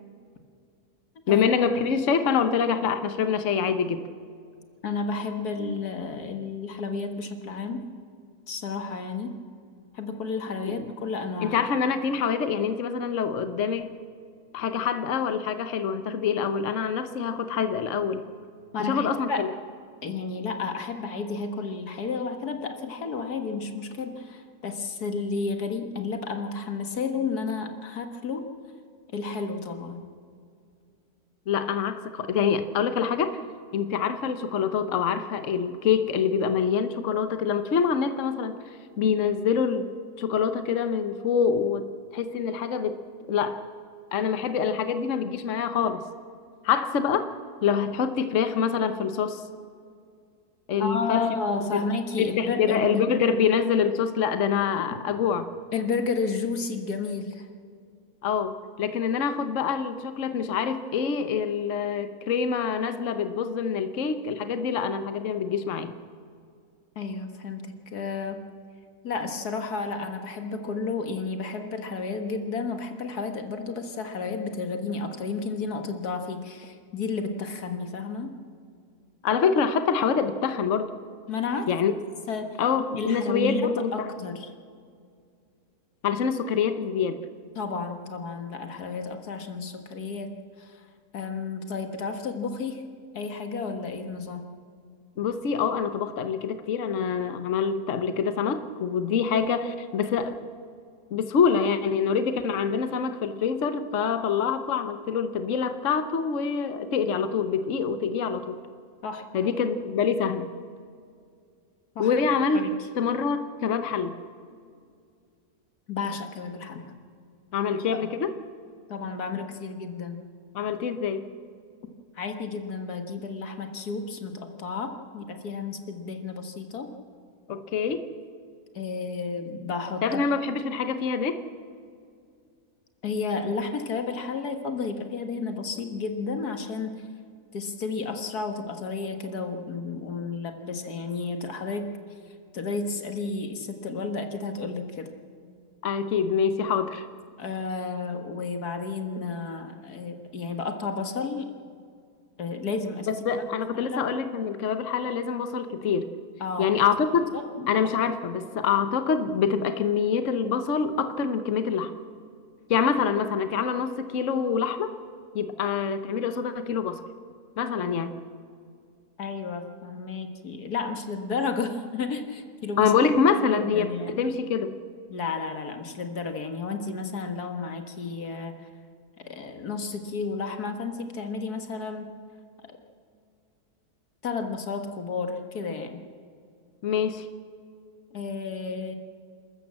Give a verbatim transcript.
بما انك ما بتحبيش الشاي فانا قلت لك احنا احنا شربنا شاي عادي جدا. انا بحب ال- الحلويات بشكل عام الصراحة، يعني بحب كل الحلويات بكل انت انواعها. عارفه ان انا تيم حوادق، يعني انت مثلا لو قدامك حاجه حادقه ولا حاجه حلوه هتاخدي ايه الاول؟ انا عن نفسي هاخد حادق الاول، ما مش انا هاخد بحب، اصلا حلو. يعني لا احب عادي هاكل الحادق وبعد كده ابدا في الحلو عادي مش مشكله. بس اللي غريب اللي ابقى متحمسه له ان انا هاكله الحلو طبعا. لا انا عكسك خالص. يعني اقول لك على حاجه، انت عارفه الشوكولاتات او عارفه الكيك اللي بيبقى مليان شوكولاته كده لما تشوفيهم على النت مثلا بينزلوا الشوكولاته كده من فوق وتحسي ان الحاجه بت... لا انا بحب الحاجات دي، ما بتجيش معايا خالص. عكس بقى لو هتحطي فراخ مثلا في الصوص، الفرخ اه فهماكي بيفتح البر... كده ال- البرجر بينزل الصوص، لا ده انا اجوع. البرجر الجوسي الجميل. اه لكن ان انا اخد بقى الشوكولات مش عارف ايه الكريمه نازله بتبظ من الكيك الحاجات دي، لا انا الحاجات دي ما بتجيش معايا. ايوه فهمتك. آه لا الصراحه لا انا بحب كله، يعني بحب الحلويات جدا وبحب الحوادق برضو، بس الحلويات بتغريني اكتر، يمكن دي نقطه ضعفي، دي اللي بتخني فاهمه. على فكره حتى الحوادق بتتخن برضو، ما انا عارفه يعني بس او نشويات الحلويات برضو بتتخن اكتر. علشان السكريات الزياده. طبعا طبعا لا الحلويات اكتر عشان السكريات. أم طيب بتعرفي تطبخي اي حاجه ولا ايه النظام؟ بصي اه انا طبخت قبل كده كتير، انا عملت قبل كده سمك ودي حاجه بس بسهوله، يعني ان اوريدي كان عندنا سمك في الفريزر فطلعته عملت له التتبيله بتاعته وتقلي على طول بدقيق وتقليه على طول، صح. فدي كانت بالنسبه لي سهله. صح برافو وعملت عليكي. مره كباب حله. بعشق كباب الحله. عملتيه قبل بعشقه. كده؟ طبعا بعمله كتير جدا. عملتيه ازاي؟ عادي جدا بجيب اللحمه كيوبس متقطعه يبقى فيها نسبه دهن بسيطه. اوكي. أه تعرف ان انا ما بحطها. بحبش الحاجه فيها ده. هي لحمه كباب الحله يفضل يبقى فيها دهن بسيط جدا عشان تستوي أسرع وتبقى طرية كده و- وملبسة، يعني تبقى حضرتك تقدري تسألي الست الوالدة أكيد هتقولك كده. اكيد ماشي حاضر. آه وبعدين آه آه، يعني بقطع بصل. آه لازم بس أساسي كمان انا كنت لسه اقول الحلة. لك ان الكباب الحله لازم بصل كتير، اه يعني لازم اعتقد، بصل. انا مش عارفه بس اعتقد بتبقى كميات البصل اكتر من كميه اللحمه. يعني مثلا مثلا انت عامله نص كيلو لحمه يبقى تعملي قصادها كيلو بصل مثلا يعني. أيوة فهماكي، لا مش للدرجة. كيلو انا بصل بقولك كتير مثلا جدا هي يعني. بتمشي كده. لا لا لا لا مش للدرجة، يعني هو انتي مثلا لو معاكي آه، آه، نص كيلو لحمة فانتي بتعملي مثلا ثلاث بصلات كبار كده يعني. ماشي. آه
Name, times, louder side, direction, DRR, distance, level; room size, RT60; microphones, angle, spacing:
voice 1, 1.3-4.1 10.6-10.8 11.4-13.9 14.5-18.3 18.8-19.5 31.5-33.4 33.7-38.6 39.0-39.9 40.2-43.0 43.3-43.6 44.1-46.0 46.6-47.3 47.6-49.4 50.7-51.3 51.7-51.9 52.2-55.5 58.2-65.9 79.2-80.9 81.7-81.9 82.6-84.1 86.0-87.2 95.2-100.3 101.1-108.6 109.3-110.5 112.0-112.7 112.9-114.2 117.5-118.4 120.5-121.3 127.5-128.1 130.0-131.4 145.8-147.0 153.1-156.1 156.6-157.3 157.7-161.9 162.7-164.9 165.3-167.0 167.6-168.1 172.8-173.9 174.2-174.8 186.8-187.3, left 6 dB, 55° left, 9 dB, 1.2 m, -25 dB
voice 2, 4.8-7.8 8.5-9.3 9.9-11.6 18.7-19.5 20.0-28.5 29.1-30.0 50.8-53.0 54.8-54.9 55.7-57.5 67.0-68.5 69.0-78.3 81.3-81.7 82.3-82.6 83.0-84.5 87.6-90.8 91.1-92.8 93.1-94.5 109.0-109.5 112.0-112.1 112.5-112.7 115.9-116.9 117.9-118.0 118.9-120.2 122.2-126.9 128.7-130.2 133.0-137.1 137.5-141.9 142.5-145.1 147.4-151.5 152.4-153.4 153.8-154.1 156.4-156.8 157.3-157.7 169.2-172.9 173.5-174.3 175.1-178.5 179.3-182.1 184.2-186.0 188.1-189.0, left 4 dB, 90° left, 6 dB, 2.1 m, -32 dB
28.5 x 13.5 x 7.5 m, 2.3 s
omnidirectional pair, 1.6 m